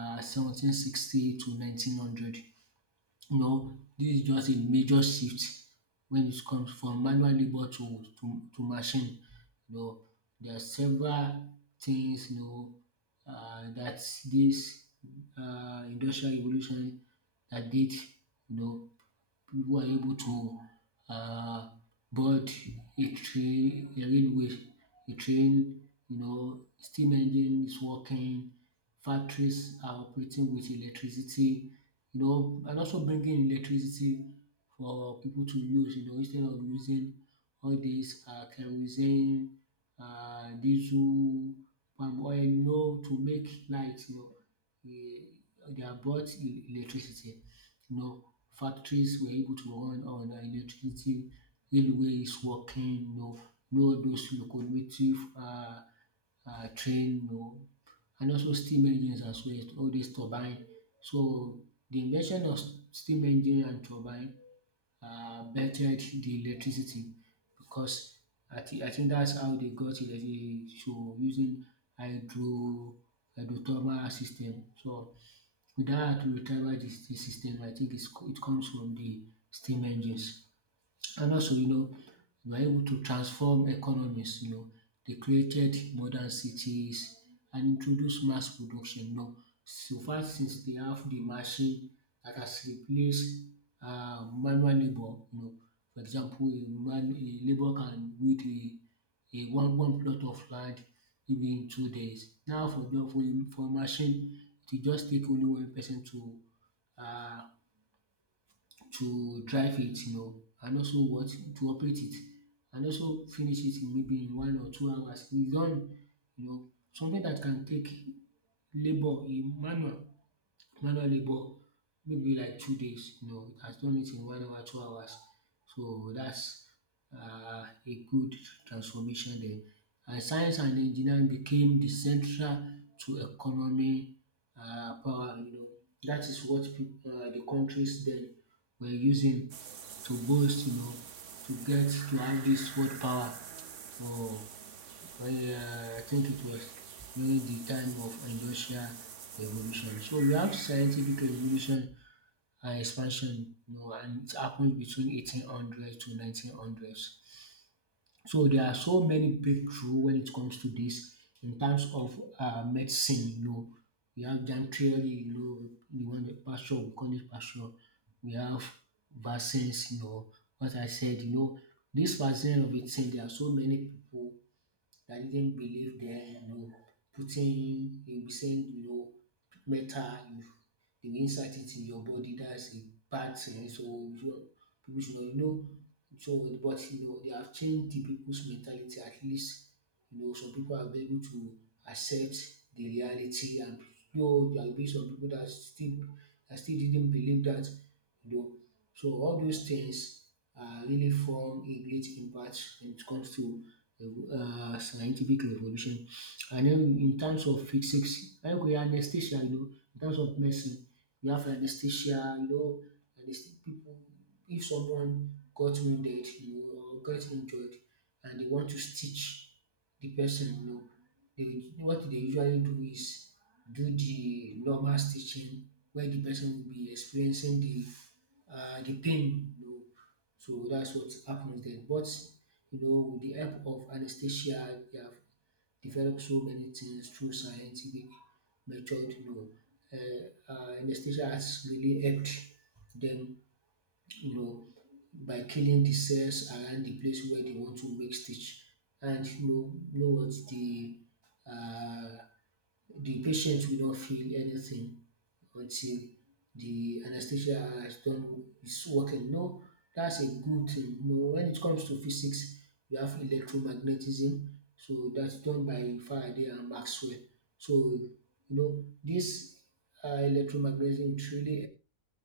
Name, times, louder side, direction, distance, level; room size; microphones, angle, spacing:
voice 1, 0.0-2.5 3.3-5.7 6.1-9.2 9.7-10.0 10.4-12.8 13.3-17.0 17.5-18.1 18.5-18.9 19.5-20.7 21.1-21.8 22.1-24.7 25.1-28.5 29.0-31.7 32.1-34.4 34.8-37.2 37.6-39.5 40.0-41.6 42.0-44.3 44.8-45.3 45.6-48.2 48.6-51.3 51.7-55.8 56.5-61.6 61.9-64.6 65.0-67.1 67.7-68.2 68.5-71.6 72.0-73.0 73.4-75.4 75.8-79.2 79.5-80.4 81.0-82.2 82.4-84.7 85.0-89.3 89.7-91.9 92.2-93.5 93.8-95.6 96.0-98.8 99.3-100.8 101.3-106.4 107.0-107.5 108.8-112.4 112.7-116.0 116.4-116.7 116.9-118.2 118.7-120.1 120.8-121.6 122.0-125.3 125.8-126.7 127.1-129.6 130.1-134.1 134.6-135.7 136.0-138.3 138.8-139.6 140.0-141.0 141.4-143.5 144.0-144.5 145.2-146.7 147.1-149.0 149.4-152.2 152.6-157.6 158.2-163.7 164.2-167.7 168.2-168.8 169.1-170.3 170.6-174.4 175.1-176.8 177.1-179.2 179.7-180.5 181.0-184.5 184.9-185.9 186.2-189.6 190.1-191.6 191.8-197.8 198.2-198.6 199.0-200.2 200.6-203.7 204.0-209.7 210.0-210.8 211.2-212.9 213.2-214.2 214.5-217.8 218.2-219.5 220.0-220.9 221.4-223.3 223.7-225.6 225.9-228.1 228.5-230.0 230.4-232.3 232.7-235.2 235.8-238.2 238.7-239.5 239.9-242.5 242.9-243.4 244.1-248.7 249.0-251.0 251.5-252.3 252.9-255.0 255.5-256.2 256.5-262.6 262.9-264.5 264.8-267.3 267.6-268.1 268.5-269.6 270.0-271.7, right 1 dB, 15° right, 1.5 m, -33 dB
sound 1, 139.5-151.8, right 8 dB, 60° right, 1.2 m, -47 dB
20.5 x 7.3 x 3.3 m
omnidirectional pair, 1.6 m